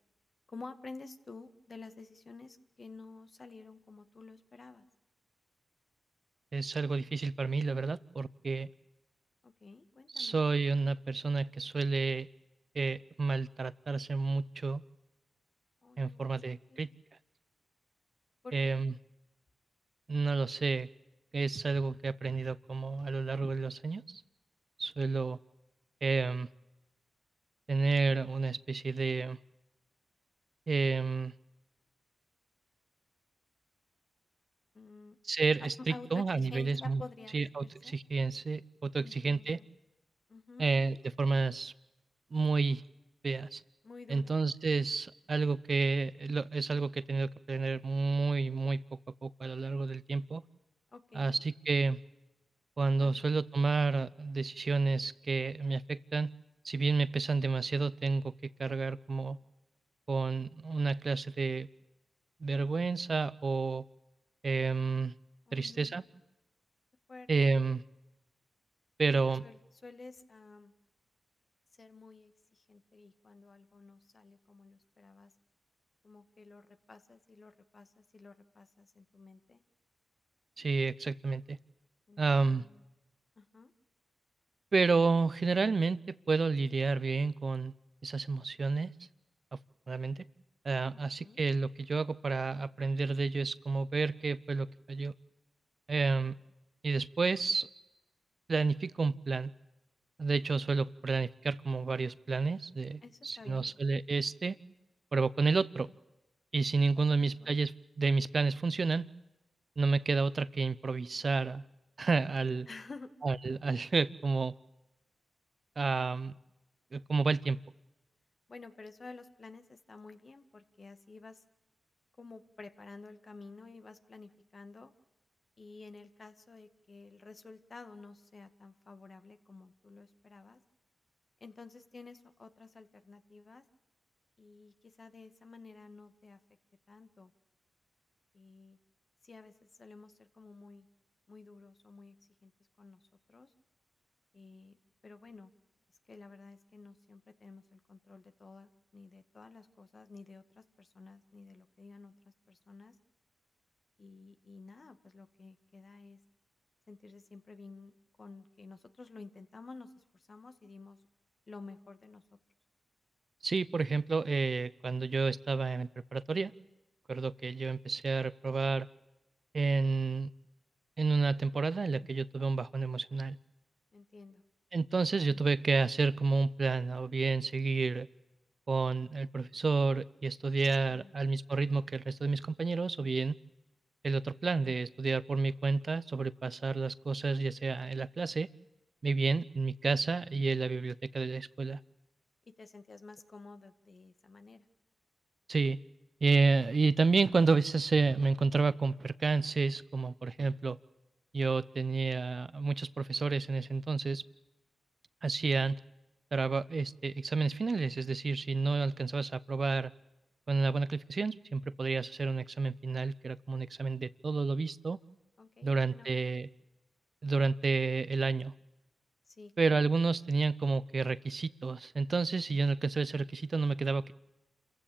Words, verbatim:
¿Cómo aprendes tú de las decisiones que no salieron como tú lo esperabas? Es algo difícil para mí, la verdad, porque Okey, cuéntame. soy una persona que suele, eh, maltratarse mucho en Oye, ¿en forma de serio? críticas. ¿Por qué? Em, no lo sé, es algo que he aprendido como a lo largo de los años. Suelo, em, tener una especie de, em, Mm, ser ¿auto estricto a niveles autoexigencia muy podría sí, decirse? autoexigense Ujú, autoexigente, ujú, eh, de formas muy feas. muy duras. Entonces, algo que lo es algo que he tenido que aprender muy, muy poco a poco a lo largo del tiempo. Okey, Así que cuando suelo cuéntame. tomar decisiones que me afectan, si bien me pesan demasiado, tengo que cargar como con una clase de vergüenza o, em, Oh, tristeza. qué fuerte. Em, Sí, pero suel sueles, am, ser muy exigente, y cuando algo no sale como lo esperabas, como que lo repasas, y lo repasas, y lo repasas en tu mente. sí, exactamente. Am, Entiendo. Ajá. pero generalmente puedo lidiar bien con esas emociones, afortunadamente. Ah, así Ujú. que lo que yo hago para aprender de ello es como ver qué fue lo que falló, em, y después planifico un plan. De hecho, suelo planificar como varios planes de Eso está si no bien. sale este, pruebo con el otro. Y si ninguno de mis Okey. playes de mis planes funcionan, no me queda otra que improvisar al al al como, am, como va el tiempo. Bueno, pero eso de los planes está muy bien, porque así vas como preparando el camino y vas planificando, y en el caso de que el resultado no sea tan favorable como tú lo esperabas, entonces tienes o- otras alternativas y quizá de esa manera no te afecte tanto. Y sí, a veces solemos ser como muy, muy duros o muy exigentes con nosotros, eh, pero bueno, es que la verdad es que no siempre tenemos el control de todo, ni de todas las cosas, ni de otras personas, ni de lo que digan otras personas. Y, y nada, pues lo que queda es sentirse siempre bien con que nosotros lo intentamos, nos esforzamos y dimos lo mejor de nosotros. Sí, por ejemplo, eh, cuando yo estaba en preparatoria, recuerdo que yo empecé a reprobar en en una temporada en la que yo tuve un bajón emocional. Entiendo. Entonces, yo tuve que hacer como un plan, o bien seguir con el profesor y estudiar al mismo ritmo que el resto de mis compañeros, o bien el otro plan de estudiar por mi cuenta, sobrepasar las cosas, ya sea en la clase, muy bien en mi casa y en la biblioteca de la escuela. Y te sentías más cómodo de esa manera. Sí, eh, y también cuando a veces, eh, me encontraba con percances, como por ejemplo, yo tenía muchos profesores en ese entonces, hacían traba este, exámenes finales, es decir, si no alcanzabas a aprobar con una buena calificación, siempre podrías hacer un examen final, que era como un examen de todo lo visto Ok, suena bien. durante durante el año. Sí, Pero claro. algunos tenían como que requisitos. Entonces, si yo no alcanzaba ese requisito, no me quedaba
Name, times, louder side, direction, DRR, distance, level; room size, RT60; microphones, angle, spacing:
voice 1, 0.5-4.9 9.4-10.4 15.8-16.3 16.7-16.9 18.4-18.8 34.7-35.2 35.6-38.0 39.0-39.7 40.3-40.7 43.8-44.4 50.9-51.4 53.0-53.2 65.5-66.1 67.1-67.6 69.1-70.7 71.8-75.3 76.0-79.6 82.1-82.8 83.4-83.7 91.2-91.4 103.0-103.7 107.0-107.6 112.7-113.1 118.5-121.4 122.2-124.9 125.6-130.6 131.4-133.6 134.4-136.4 136.9-137.3 138.3-138.8 139.2-139.5 139.8-140.9 141.3-142.2 142.4-142.5 142.8-143.0 143.3-143.5 144.3-144.8 145.0-145.5 146.1-152.1 152.5-153.0 154.0-156.2 156.9-161.0 161.5-162.2 173.9-174.4 180.9-181.1 192.6-194.6 215.4-216.4 219.3-219.7, left 3 dB, 55° left, 9 dB, 1.9 m, -51 dB
voice 2, 6.5-8.7 10.1-12.3 12.7-14.8 16.0-16.9 18.5-18.9 20.1-20.9 21.3-24.2 24.8-25.4 26.0-26.5 27.7-29.4 30.7-31.3 35.2-37.0 37.3-39.6 40.6-41.7 42.3-42.8 43.2-43.6 44.1-48.8 49.2-50.4 51.1-52.0 52.8-56.3 56.6-59.4 60.1-61.7 62.4-63.8 64.4-65.1 65.5-66.0 67.3-67.8 69.0-69.4 80.6-81.6 82.2-82.6 84.7-86.0 86.3-87.7 88.0-88.9 89.9-90.2 90.6-95.1 95.9-96.4 96.8-97.7 98.5-99.5 100.2-104.6 105.1-105.9 106.5-109.0 109.8-111.6 112.0-112.7 113.2-114.5 115.8-116.3 116.9-117.6 163.4-166.5 167.1-168.9 169.5-170.3 171.0-173.4 174.7-178.1 178.7-183.4 184.0-188.5 189.0-191.8 195.5-195.8 196.2-200.8 201.3-204.2 205.2-205.8 206.3-209.9 210.5-215.0 215.6-216.5 217.2-218.5 219.6-224.1, right 4 dB, 55° right, 18 dB, 0.8 m, -30 dB
28.0 x 15.5 x 8.7 m, 0.96 s
cardioid pair, 45°, 0 cm